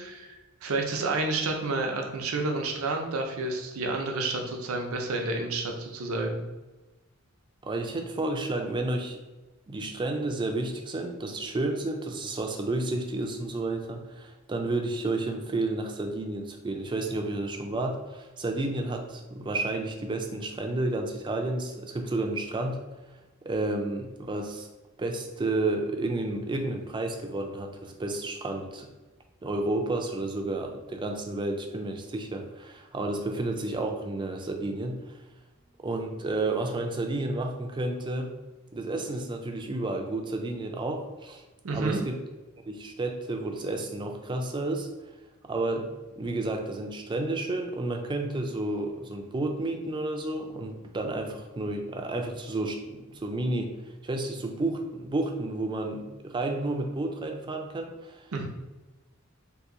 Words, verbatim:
Vielleicht ist eine Stadt mal hat 'n schöneren Strand, dafür ist die andere Stadt sozusagen besser in der Innenstadt sozusagen. Aber ich hätte vorgeschlagen, wenn euch die Strände sehr wichtig sind, dass sie schön sind, dass das Wasser durchsichtig ist und so weiter, dann würde ich euch empfehlen, nach Sardinien zu gehen. Ich weiß nicht, ob ihr da schon wart. Sardinien hat wahrscheinlich die besten Strände ganz Italiens. Es gibt sogar einen Strand, ähm, was beste, irgendeinen, irgendeinen Preis gewonnen hat, das beste Strand Europas oder sogar der ganzen Welt, ich bin mir nicht sicher. Aber das befindet sich auch in äh, Sardinien. Und äh, was man in Sardinien machen könnte, das Essen ist natürlich überall gut, Sardinien auch, aber es Mhm. gibt nicht Städte, wo das Essen noch krasser ist. Aber wie gesagt, da sind Strände schön und man könnte so, so ein Boot mieten oder so und dann einfach nur äh, einfach zu so, so Mini, ich weiß nicht, so Buchten, Buchten, wo man rein nur mit Boot reinfahren kann. Mhm.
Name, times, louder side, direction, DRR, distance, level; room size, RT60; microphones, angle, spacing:
voice 1, 0.0-6.5 41.6-42.0 58.3-58.5, right 2 dB, 85° right, 3 dB, 0.6 m, -30 dB
voice 2, 7.6-9.2 9.7-22.8 23.4-24.7 25.0-28.9 29.4-35.0 35.8-38.3 38.7-41.4 41.7-42.2 42.7-44.9 45.4-53.8 54.0-58.2, right 2 dB, 20° right, 4 dB, 0.4 m, -31 dB
2.9 x 2.6 x 3.6 m, 1.1 s
head